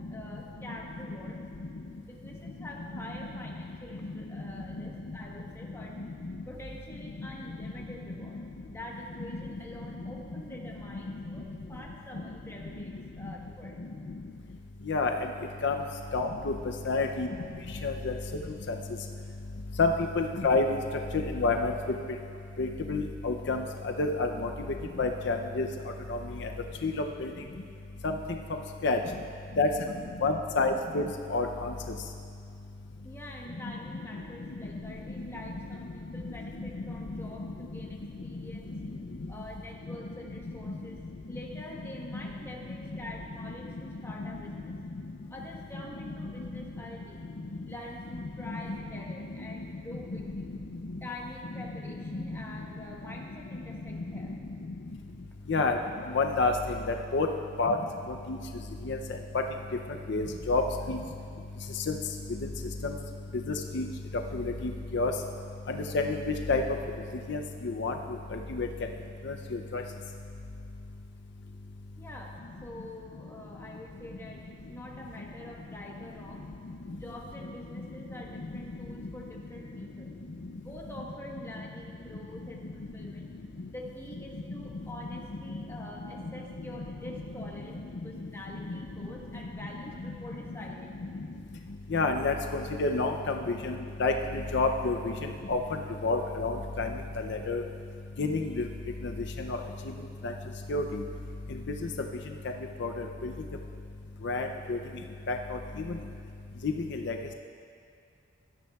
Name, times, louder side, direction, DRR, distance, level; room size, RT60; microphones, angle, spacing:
voice 1, 0.0-1.4 2.0-6.0 6.5-8.4 8.7-13.8 33.0-38.7 39.3-44.8 45.3-47.2 47.6-50.5 51.0-54.4 72.0-76.4 76.9-80.1 80.6-83.3 83.7-90.9, left 1 dB, 15° left, -2 dB, 1.1 m, -46 dB
voice 2, 14.9-15.3 15.6-15.7 16.1-16.5 16.9-17.3 17.8-18.1 19.8-20.8 21.1-21.7 22.6-23.6 24.0-24.5 25.0-25.7 26.1-26.5 26.8-27.3 28.0-28.1 28.8-29.0 29.6-29.7 30.2-31.0 31.3-31.7 55.5-55.8 56.1-56.5 57.1-57.3 57.6-57.8 58.3-58.4 58.9-59.0 60.1-60.6 60.9-61.0 61.9-62.0 63.7-63.8 64.3-64.5 64.9-65.1 65.9-66.2 66.5-66.6 67.3-67.9 68.6-68.7 69.3-69.4 69.7-69.8 91.9-93.1 93.5-93.7 94.0-94.1 94.5-95.0 95.5-95.6 96.0-96.9 97.3-97.6 98.2-98.6 99.5-99.6 100.7-100.8 102.8-103.0 104.2-104.8 105.3-105.4 106.6-107.2, left 3 dB, 65° left, 4 dB, 0.5 m, -28 dB
17.0 x 12.0 x 2.3 m, 2.3 s
head